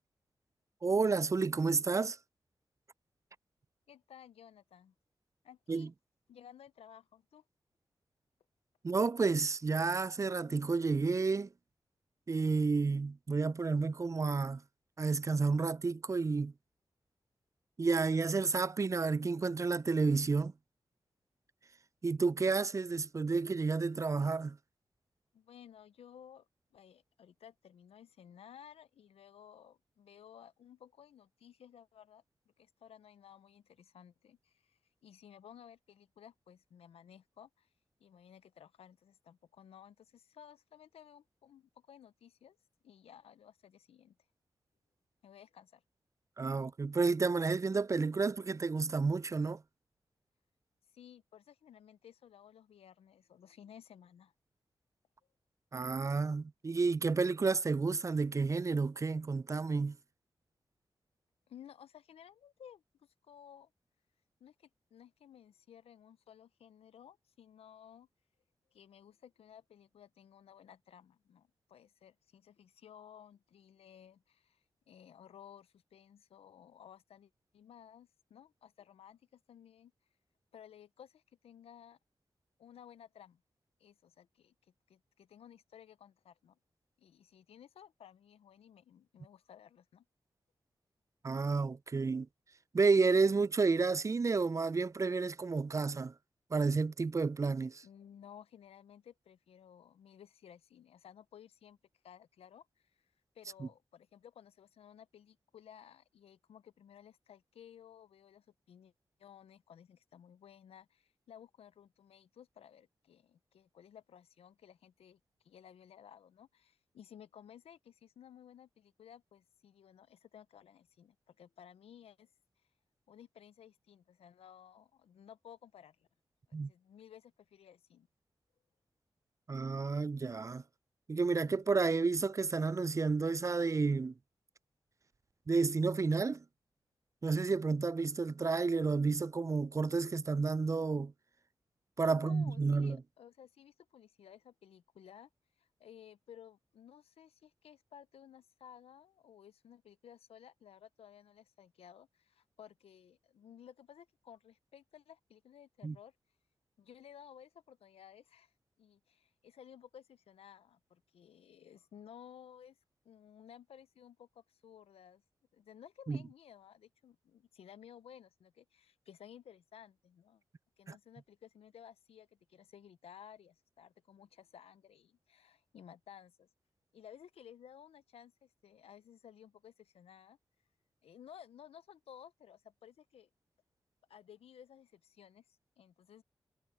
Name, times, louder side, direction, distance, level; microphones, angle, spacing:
voice 1, 0.8-2.2 5.7-5.9 8.8-11.5 12.3-14.6 15.0-16.5 17.8-20.5 22.0-24.6 46.4-49.6 55.7-60.0 91.2-92.3 92.7-96.1 96.5-97.8 103.6-103.7 126.5-126.7 129.5-130.6 131.1-134.1 135.5-136.4 137.2-141.1 142.0-143.0 155.8-156.0 166.1-166.2 170.9-171.0, right 4 dB, 30° right, 0.3 m, -31 dB
voice 2, 3.9-4.9 5.4-5.9 6.3-7.4 25.3-32.2 32.6-37.7 38.0-42.6 42.8-44.2 45.2-45.8 50.9-54.3 61.5-63.7 64.4-68.1 68.7-79.9 80.5-82.0 82.6-83.4 83.8-84.5 84.9-86.6 87.0-90.0 97.8-101.8 102.0-108.9 109.2-115.2 115.4-122.3 123.1-126.1 126.5-128.1 142.1-145.3 145.6-156.1 156.8-162.8 163.0-165.2 165.5-170.4 170.8-176.5 176.9-180.4 181.0-183.3 184.1-186.2, left 9 dB, 90° left, 0.6 m, -57 dB
cardioid pair, 45°, 10 cm